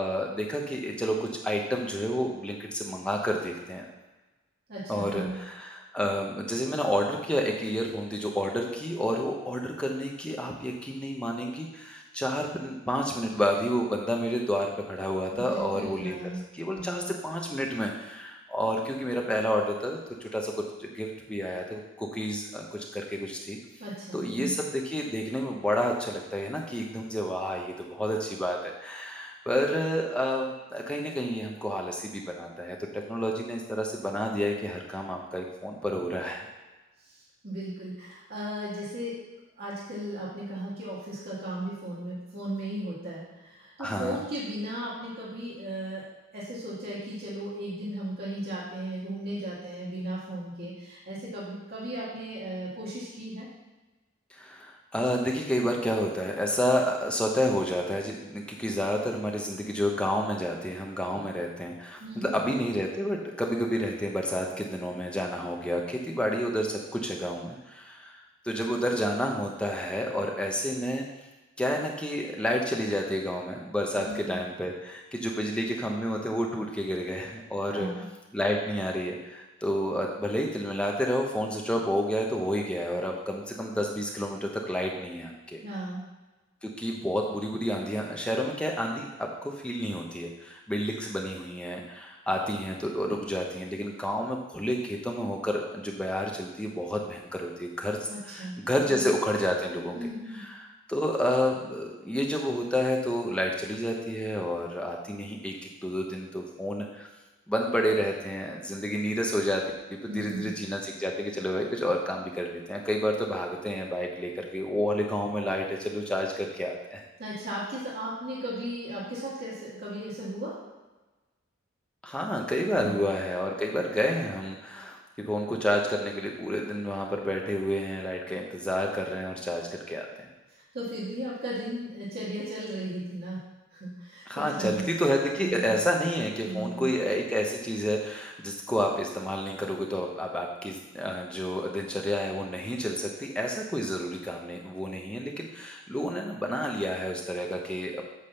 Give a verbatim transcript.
अ, देखा कि चलो कुछ आइटम जो है वो ब्लिंकिट से मँगा कर देखते हैं। अच्छा, और हाँ। अ, जैसे मैंने ऑर्डर किया एक ईयरफ़ोन थी जो ऑर्डर की और वो ऑर्डर करने के आप यकीन नहीं मानेंगी चार पन पाँच मिनट बाद ही वो बंदा मेरे द्वार पे खड़ा हुआ था और वो ब्लिंकिट, लेकर हाँ। केवल चार से पाँच मिनट में। और क्योंकि मेरा पहला ऑर्डर था तो छोटा-सा कुछ गिफ्ट भी आया था, कुकीज़ अ, कुछ करके कुछ थी। तो अच्छा। ये सब देखिए देखने में बड़ा अच्छा लगता है ना कि एकदम से वाह! ये तो बहुत अच्छी बात है। पर अ, कहीं न कहीं ये हमको आलसी भी बनाता है। तो टेक्नोलॉजी ने इस तरह से बना दिया है कि हर काम आपका एक फ़ोन पर हो रहा है। बिल्कुल। अ, जैसे आजकल आपने कहा कि ऑफ़िस का काम भी फ़ोन में फ़ोन में ही होता है। तो फ़ोन हाँ। के बिना आपने कभी अ, ऐसे सोचा है कि चलो एक दिन हम कहीं जाते हैं, घूमने जाते हैं बिना फ़ोन के, ऐसे कभी कभी आपने अ, कोशिश की है? अ, देखिए कई बार क्या होता है ऐसा अ, स्वतः हो जाता है जी क्योंकि ज़्यादातर हमारी ज़िंदगी जो है गाँव में जाती है, हम गाँव में रहते हैं। हुँ, मतलब हुँ। अभी नहीं रहते बट कभी-कभी रहते हैं बरसात के दिनों में जाना हो गया, खेती-बाड़ी उधर सब कुछ है गाँव में। तो जब उधर जाना होता है और ऐसे में क्या है ना कि लाइट चली जाती है गाँव में बरसात के हुँ। टाइम पे कि जो बिजली के खंभे होते हैं वो टूट के गिर गए और हाँ। लाइट नहीं आ रही है। तो अ, भले ही तिलमिलाते रहो फ़ोन स्विच ऑफ हो गया है तो हो ही गया है और अब कम से कम दस बीस किलोमीटर तक लाइट नहीं है आपके। हाँ। क्योंकि बहुत बुरी-बुरी आँधियाँ शहरों में क्या है आँधी आपको फ़ील नहीं होती है। बिल्डिंग्स बनी हुई हैं, आती हैं तो अ, रुक जाती हैं। लेकिन गाँव में खुले खेतों में होकर जो बयार चलती है बहुत भयंकर होती है। घर स अच्छा। घर जैसे उखड़ जाते हैं लोगों के। हुँ, हुँ। तो अ, ब ये जब होता है तो लाइट चली जाती है और आती नहीं एक एक दो दो दिन तो फ़ोन बंद पड़े रहते हैं। ज़िंदगी नीरस हो जाती है फिर धीरे-धीरे हुँ। जीना सीख जाते हैं कि चलो भाई कुछ और काम भी कर लेते हैं। कई बार तो भागते हैं बाइक लेकर के, वो वाले गाँव में लाइट है चलो चार्ज करके आते हैं। अच्छा, आपके सा आपने कभी आपके साथ कैसे कभी ऐसा हुआ? हाँ, कई बार हुआ है और कई बार गए हैं हम कि फ़ोन को चार्ज करने के लिए पूरे दिन वहाँ पर बैठे हुए हैं, लाइट का इंतज़ार कर रहे हैं और चार्ज करके आते हैं। तो फिर भी आपका दिनचर्या चल रही थी ना? हाँ, ऐसा नहीं चलती तो है देखिए अ, ऐसा नहीं है कि फ़ोन कोई अ, एक ऐसी चीज़ है जिसको आप इस्तेमाल नहीं करोगे तो अब आपकी अ, जो दिनचर्या है वो नहीं चल सकती, ऐसा कोई ज़रूरी काम नहीं वो नहीं है। लेकिन लोगों ने ना बना लिया है उस तरह का कि अब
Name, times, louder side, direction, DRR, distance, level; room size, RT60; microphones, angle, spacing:
voice 1, 0.0-3.8 4.9-16.1 16.5-23.6 24.1-36.5 43.8-44.2 54.4-68.1 68.4-71.0 71.6-77.9 78.3-85.6 86.6-99.9 100.3-107.1 107.5-109.7 110.1-117.0 122.0-130.3 134.3-148.0, equal, 5° left, 0 dB, 0.9 m, -30 dB
voice 2, 4.7-5.4 15.3-16.4 16.7-17.0 23.8-24.6 37.0-39.2 39.6-46.1 46.3-53.5 62.0-62.4 73.9-74.3 77.7-78.0 85.6-86.0 98.1-98.6 98.9-99.1 99.9-100.4 110.1-110.5 117.2-120.6 122.7-123.0 130.5-133.4 133.7-134.9 135.4-135.8 136.4-136.9, right 1 dB, 55° right, -7 dB, 2.0 m, -36 dB
8.4 x 3.8 x 6.9 m, 1.1 s
head